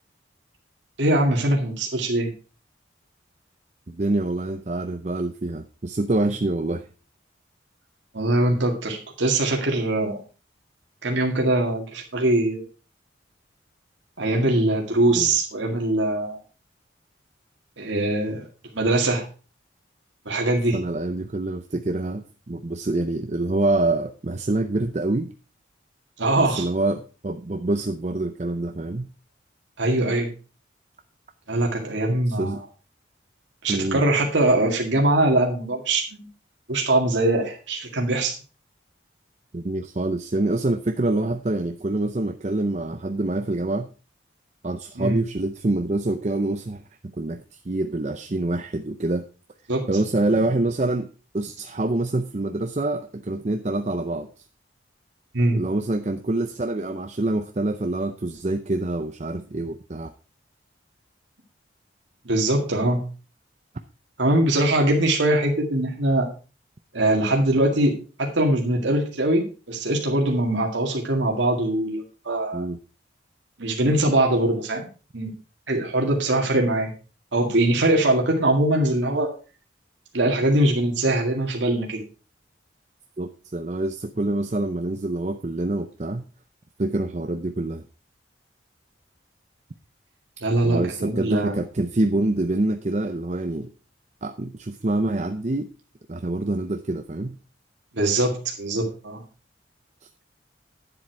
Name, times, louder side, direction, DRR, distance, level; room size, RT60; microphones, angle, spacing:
voice 1, 1.0-2.3 8.1-10.2 11.0-12.6 14.2-16.4 17.8-18.4 18.7-19.2 20.3-20.8 26.2-26.6 29.8-30.3 31.5-32.6 33.6-36.3 36.7-38.4 45.0-45.2 49.7-49.9 55.3-55.6 62.3-63.0 64.2-66.3 66.9-72.7 73.6-74.9 75.1-75.3 75.7-76.9 77.3-79.3 80.1-82.0 90.4-91.6 97.9-99.2, right 1 dB, 75° right, 1 dB, 2.0 m, -22 dB
voice 2, 3.9-6.9 15.1-15.3 20.7-25.3 26.4-29.1 32.3-32.6 33.7-34.0 39.5-43.9 44.6-49.3 49.9-54.3 55.5-60.1 72.5-72.8 83.2-86.2 86.8-87.8 90.6-93.7 94.2-95.7 96.1-97.4, right 2 dB, 35° right, 7 dB, 0.6 m, -26 dB
10.0 x 7.5 x 4.6 m, 0.35 s
head